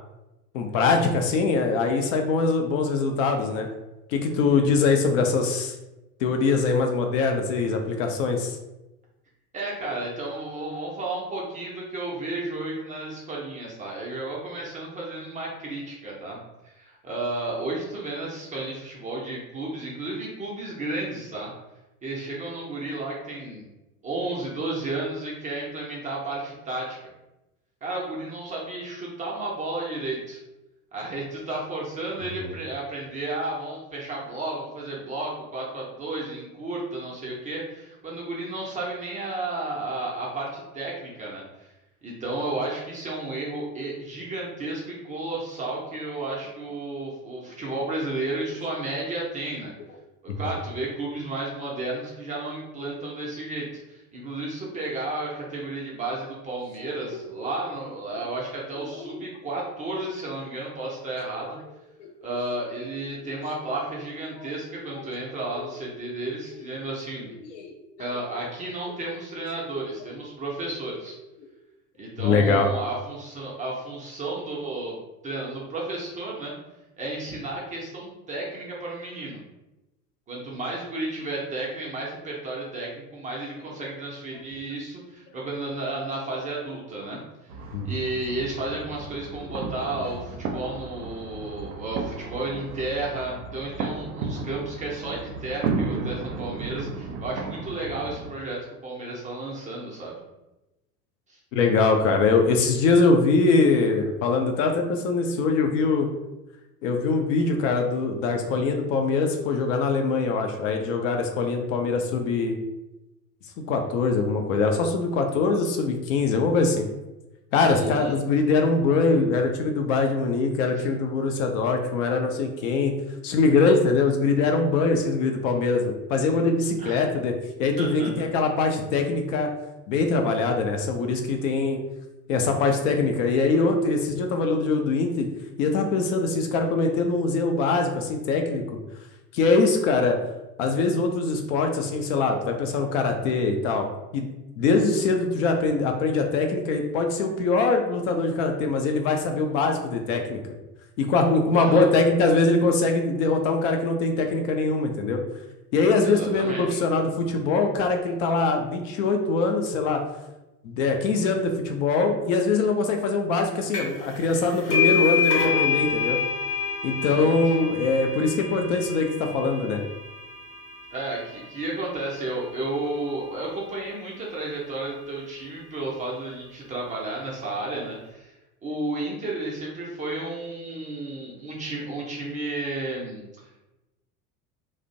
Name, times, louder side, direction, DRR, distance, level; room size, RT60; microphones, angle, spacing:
voice 1, 0.5-3.7 4.1-5.8 6.2-8.6 32.2-32.5 57.1-57.2 58.9-59.2 62.0-62.1 64.3-64.5 64.9-65.1 65.6-65.7 67.5-67.7 72.2-72.7 87.7-87.9 101.5-106.1 106.8-112.6 113.6-116.9 117.5-122.9 123.2-127.3 127.6-129.5 129.9-131.8 132.3-135.3 135.6-138.8 139.3-140.2 140.6-144.3 144.6-150.4 151.0-155.2 155.7-160.0 160.6-166.2 166.8-169.1 169.3-169.8, left 3 dB, 55° left, 4 dB, 0.5 m, -23 dB
voice 2, 9.5-16.4 16.6-21.5 22.0-23.7 24.0-27.0 27.8-30.4 30.9-41.7 42.0-49.7 50.2-61.6 62.2-67.3 68.0-71.2 72.0-75.0 75.2-76.5 77.0-79.4 80.3-87.6 87.8-100.2 101.3-101.4 117.7-118.2 120.8-120.9 126.8-127.1 127.8-128.1 151.5-151.9 156.0-156.8 167.0-167.6 170.9-178.3 178.6-183.2, right 2 dB, 15° right, -4 dB, 0.4 m, -32 dB
sound 1, 87.5-98.3, right 4 dB, 70° right, 0.5 m, -34 dB
sound 2, 163.7-164.0 164.3-171.6, left 6 dB, 75° left, 0.9 m, -26 dB
2.4 x 2.1 x 2.6 m, 0.98 s
figure-of-eight pair, 70°, 47 cm